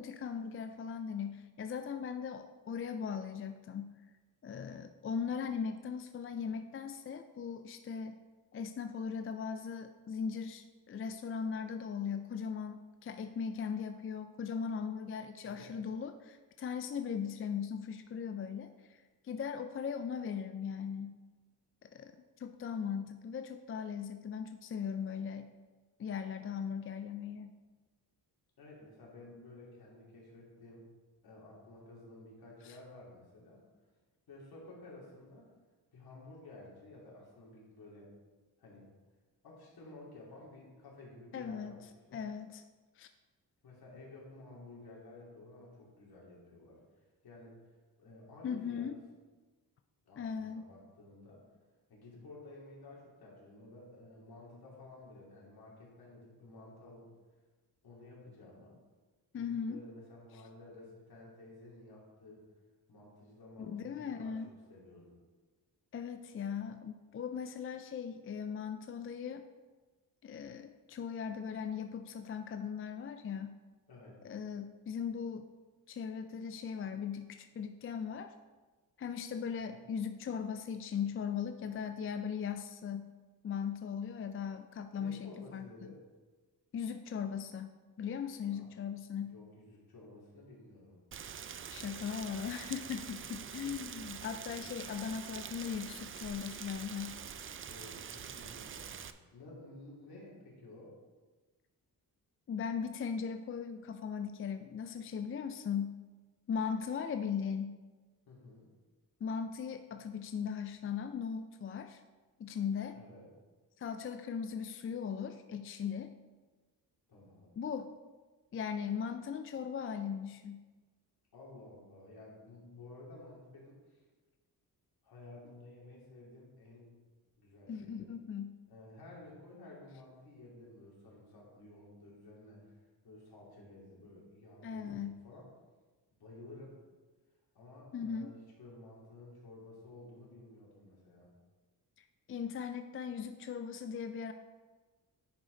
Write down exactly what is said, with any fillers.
butik hamburger falan deniyor. Ya zaten ben de oraya bağlayacaktım. Ee, onlar hani McDonald's falan yemektense bu işte esnaf olur ya da bazı zincir restoranlarda da oluyor. Kocaman ke- ekmeği kendi yapıyor. Kocaman hamburger içi aşırı dolu. Bir tanesini bile bitiremiyorsun. Fışkırıyor böyle. Gider o parayı ona veririm yani. Ee, Çok daha mantıklı ve çok daha lezzetli. Ben çok seviyorum böyle yerlerde hamburger yemeyi. Evet, mesela benim böyle kendi keşfettiğim, e, aklıma kazıdığım birkaç yer var mesela. Böyle sokak arasında bir hamburgerci ya da aslında bir böyle hani atıştırmalık yapan bir kafe gibi bir yer var. Evet, Şimdi evet. mesela ev yapımı hamburgerler yapıyorlar ama çok güzel yapıyorlar. Yani e, Hı aynı hı. fiyat Evet. aslında baktığında. Ya gidip orada yemeği daha çok tercih ediyorum. Ya da e, mantıda falan da yani marketten gidip bir mantı alıp onu yapacağıma Hı gidip hı. böyle mesela mahalle arası bir tane teyzenin yaptığı mantıcıda mantı Değil yemeyi daha mi? çok seviyorum. Evet ya. Bu mesela şey e, mantı olayı e, çoğu yerde böyle hani yapıp satan kadınlar var ya. Evet. e, Bizim bu çevrede de şey var. Bir dük- küçük bir dükkan var. Hem işte böyle yüzük çorbası için çorbalık ya da diğer böyle yassı mantı oluyor ya da katlama Ne şekli çorbası farklı. dedin? Yüzük çorbası. Biliyor musun yüzük Aa, çorbasını? yok, yüzük çorbasını bilmiyorum. Şaka. Hatta şey Adana tarafında yüksük çorbası lazım. Oo, hiç bilmiyorum. Ne, ne peki o? Ben bir tencere koyup kafama dikerim. Nasıl bir şey biliyor musun? Mantı var ya bildiğin. Hı hı. Mantıyı atıp içinde haşlanan nohut var içinde. Evet. Salçalı kırmızı bir suyu olur, ekşili. Tamam. Bu. Yani mantının çorba halini düşün. Allah Allah. Yani bu arada mantı benim hayatımda yemeyi sevdiğim en güzel şeydir. Ee, her gün koy, her gün mantı yiyebilirim. Böyle sarımsaklı, yoğurtlu, üzerine böyle salça bezli, böyle yağ Evet. bezeli falan. Bayılırım. Ama Hı hı. e, hiç böyle mantının çorbası olduğunu bilmiyordum mesela. İnternetten yüzük çorbası diye bir yer.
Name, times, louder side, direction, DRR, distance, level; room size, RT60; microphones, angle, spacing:
voice 1, 0.0-4.0 4.4-8.2 8.5-19.0 19.2-21.2 21.8-22.1 22.4-25.5 26.0-27.5 32.6-32.8 41.3-41.8 42.1-42.6 43.0-43.1 48.4-48.9 50.2-50.6 59.3-59.8 63.6-64.5 65.9-69.4 70.2-73.6 74.2-75.5 75.9-78.3 79.0-83.1 83.4-85.7 86.7-89.4 91.7-97.1 102.5-106.0 106.5-107.8 109.2-112.0 112.4-113.0 113.8-116.1 117.6-117.9 118.5-120.6 127.7-128.6 134.6-135.2 137.9-138.3 142.0-144.3, left 7 dB, 35° left, 7 dB, 0.4 m, -38 dB
voice 2, 15.4-15.8 28.6-30.9 31.2-33.6 34.3-35.5 35.9-38.1 38.6-38.9 39.4-41.8 42.1-42.3 43.6-47.6 48.0-48.9 50.0-51.4 51.9-57.1 57.8-58.7 59.4-62.4 62.9-64.4 64.7-65.1 73.9-74.2 79.7-79.8 85.0-86.0 88.5-88.8 89.2-91.0 97.7-100.9 108.3-108.7 112.9-113.3 117.1-117.6 121.3-124.0 125.0-126.9 127.4-128.1 128.7-135.5 136.2-136.7 137.5-141.3, left 2 dB, 70° left, -4 dB, 2.7 m, -53 dB
Rain, 91.1-99.1, right 7 dB, 35° right, 0.4 m, -45 dB
10.0 x 5.0 x 3.9 m, 1.3 s
cardioid pair, 100°, 39 cm